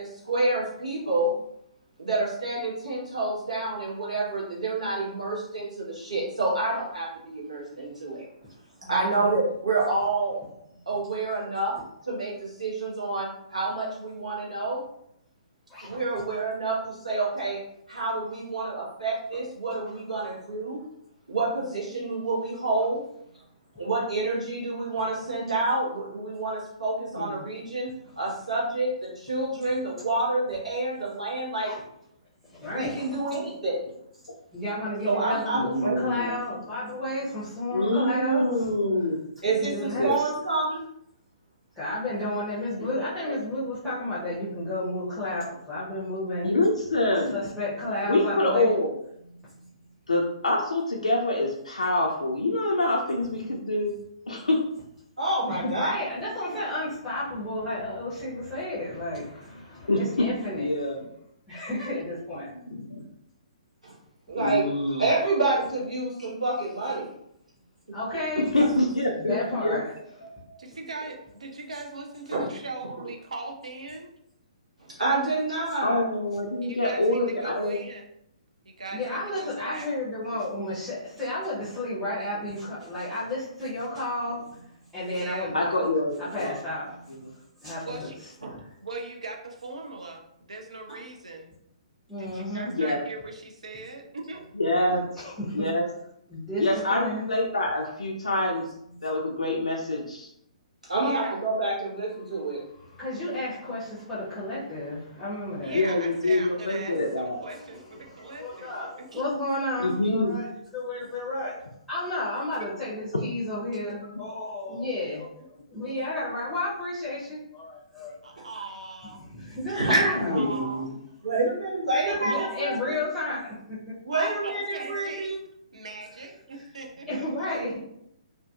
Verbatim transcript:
a square of people that are standing ten toes down and whatever, that they're not immersed into the shit. So I don't have to be immersed into it. I know that we're all aware enough to make decisions on how much we want to know. We're aware enough to say, okay, how do we want to affect this? What are we going to do? What position will we hold? What energy do we want to send out? Do we want to focus on a region, a subject, the children, the water, the air, the land? Like, we can do anything. Y'all want to get some clouds, by the way, some storm clouds? Is this some storms coming? I've been doing that. Miss Blue, I think Miss Blue was talking about that. You can go move clouds. I've been moving suspect clouds. We could all, the us all together is powerful. You know the amount of things we could do. Oh my God! Yeah, that's what I'm saying. Unstoppable, like uh, other people said. Like it's infinite yeah. at this point. Like mm. everybody could use some fucking money. Okay, yeah, that part. Did you guys? Did you guys listen to the show We Called In? I did not. Oh, you guys need to go in. You guys yeah, I listened. I heard the one when see, I went to sleep right after you call. Like I listened to your call, and then I went. I go. I passed out. Well you, well, you got the formula. There's no reason. Mm-hmm. Did you guys yeah. hear what she said? Yes. Yes. This yes, I replayed that a few times. That was a great message. I'm gonna yeah. have to go back and listen to it. Cause you asked questions for the collective. I remember that. Yeah, I said I'm gonna ask some questions for the collective. What's going on? Mm-hmm. All right, you still waiting for that ride? Oh no, I'm about to take these keys over here. Oh. Yeah. But yeah, I got right. Well, I appreciate you. All right. Aww. Wait a minute. Wait a minute. In real time. Wait a minute, Bree. Magic. Right.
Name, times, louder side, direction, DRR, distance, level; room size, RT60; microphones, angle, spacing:
voice 1, 0.0-1.3 2.0-8.3 8.9-10.4 10.9-11.7 12.0-14.8 15.8-17.6 17.9-20.8 21.3-23.0 23.8-31.7 32.6-33.9 35.0-36.2 39.4-40.8 55.2-56.0 63.8-63.9 64.3-67.1 72.3-72.5 74.8-76.1 88.4-88.5 100.9-102.6 118.4-118.5 119.7-120.1 121.2-123.0 124.0-125.4, right 2 dB, 85° right, -6 dB, 1.2 m, -28 dB
voice 2, 8.8-9.3 15.7-15.9 31.6-31.8 32.4-33.1 34.5-38.7 39.4-40.1 41.7-46.5 47.3-48.7 49.4-49.7 55.4-60.7 61.5-62.5 67.9-68.5 69.2-69.9 78.9-85.7 86.2-88.1 92.1-92.7 94.9-95.6 96.3-97.3 98.8-99.1 103.0-105.8 107.4-107.6 108.0-111.5 111.9-118.1 119.2-120.3 122.2-123.8 127.1-127.8, left 1 dB, ahead, -12 dB, 0.7 m, -32 dB
voice 3, 35.5-36.4 37.7-39.2 39.9-40.2 46.4-47.4 48.0-48.9 50.1-53.9 54.3-54.6 59.9-60.3 60.6-61.0 62.7-63.0 64.4-65.0 68.5-69.8 70.5-70.6 75.8-77.8 85.5-86.6 92.7-93.0 94.5-95.0 95.5-95.8 96.6-98.6 99.0-100.3 105.7-107.4 109.8-110.4 120.2-120.9, left 1 dB, 75° left, -1 dB, 0.4 m, -25 dB
voice 4, 70.6-74.1 76.6-78.1 78.6-79.9 85.2-85.5 87.8-88.2 88.8-91.5 92.2-94.4 101.0-101.4 105.6-108.7 109.0-109.2 112.6-112.7 113.9-114.0 118.2-119.2 120.3-120.9 122.1-122.6 124.1-125.3 125.7-127.5, right 3 dB, 65° right, 2 dB, 0.5 m, -39 dB
2.5 x 2.5 x 2.3 m, 0.75 s
figure-of-eight pair, 125°, 4 cm